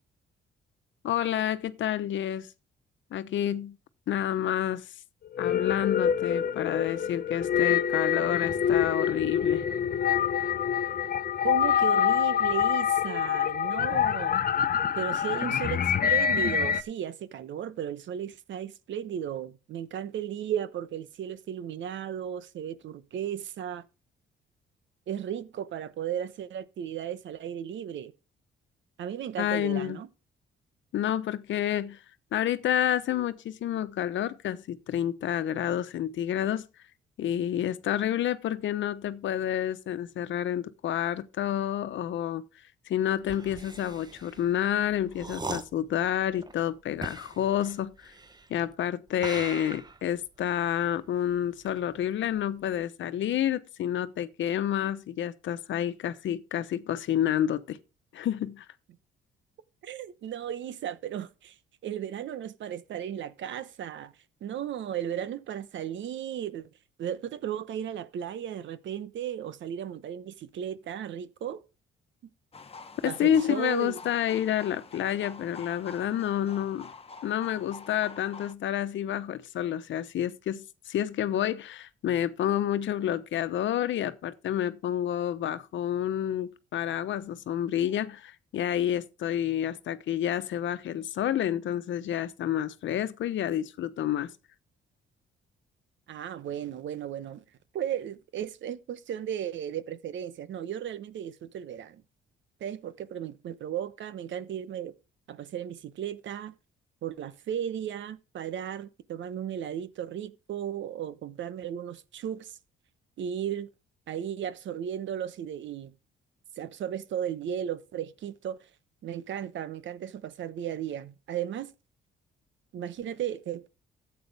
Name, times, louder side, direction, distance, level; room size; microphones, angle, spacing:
voice 1, 1.0-2.5 3.1-3.8 4.1-4.9 5.4-9.6 29.4-30.0 30.9-32.0 32.3-36.7 37.2-42.5 42.9-48.1 48.5-57.8 58.1-58.6 73.0-76.9 77.2-94.3, left 11 dB, 70° left, 1.0 m, -29 dB
sound 1, 5.3-16.8, left 8 dB, 45° left, 0.9 m, -26 dB
voice 2, 11.4-14.4 14.9-23.9 25.1-28.1 29.0-30.1 59.8-61.6 61.8-64.1 64.4-66.7 67.0-71.6 73.0-74.0 96.1-97.4 97.7-102.0 102.6-104.9 105.3-106.5 107.0-112.6 113.2-113.7 114.1-115.9 116.6-118.7 119.0-121.7 122.7-123.7, right 9 dB, 70° right, 1.1 m, -35 dB
sound 2, 43.2-48.7 49.1-52.1 52.3-52.8, right 3 dB, 20° right, 1.0 m, -41 dB
sound 3, 72.5-78.5, left 4 dB, 30° left, 1.3 m, -47 dB
13.5 x 8.6 x 3.5 m
cardioid pair, 90°, 20 cm